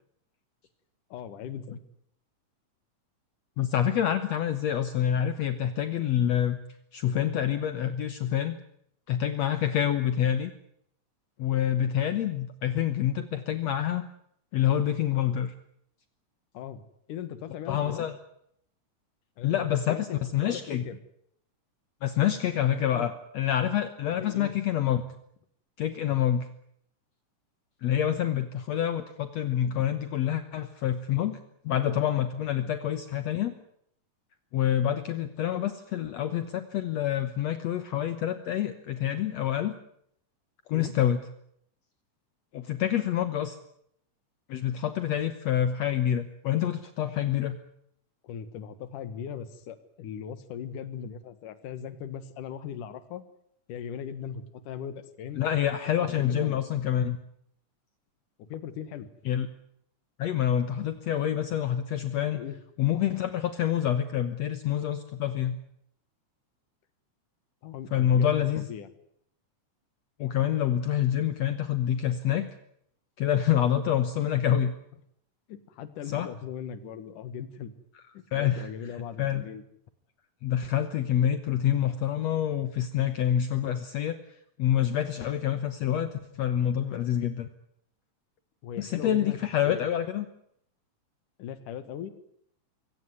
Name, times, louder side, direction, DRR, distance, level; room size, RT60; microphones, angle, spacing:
voice 1, 1.1-1.8 16.5-16.8 17.1-18.1 19.4-21.0 22.9-23.1 24.1-24.5 29.6-29.9 32.6-32.7 40.7-40.9 48.2-53.2 53.7-55.4 55.9-56.6 58.5-59.1 62.3-62.6 67.6-68.9 75.5-77.7 78.3-79.6 88.6-89.4 89.7-89.9 91.4-92.1, left 8 dB, 85° left, 13 dB, 3.0 m, -39 dB
voice 2, 3.6-6.6 6.9-8.6 9.1-10.5 11.4-14.1 14.5-15.5 17.7-18.1 19.4-20.8 22.0-25.0 25.8-26.5 27.8-33.5 34.5-39.7 40.7-41.2 42.5-43.6 44.5-47.6 55.4-57.2 59.3-59.5 60.2-62.4 62.8-65.6 67.9-68.7 70.2-72.5 73.2-74.7 76.1-76.3 78.3-78.7 79.2-79.5 80.4-84.2 84.6-87.5 88.8-90.3, left 10 dB, 65° left, 11 dB, 2.1 m, -27 dB
23.0 x 17.5 x 9.5 m, 0.70 s
omnidirectional pair, 3.6 m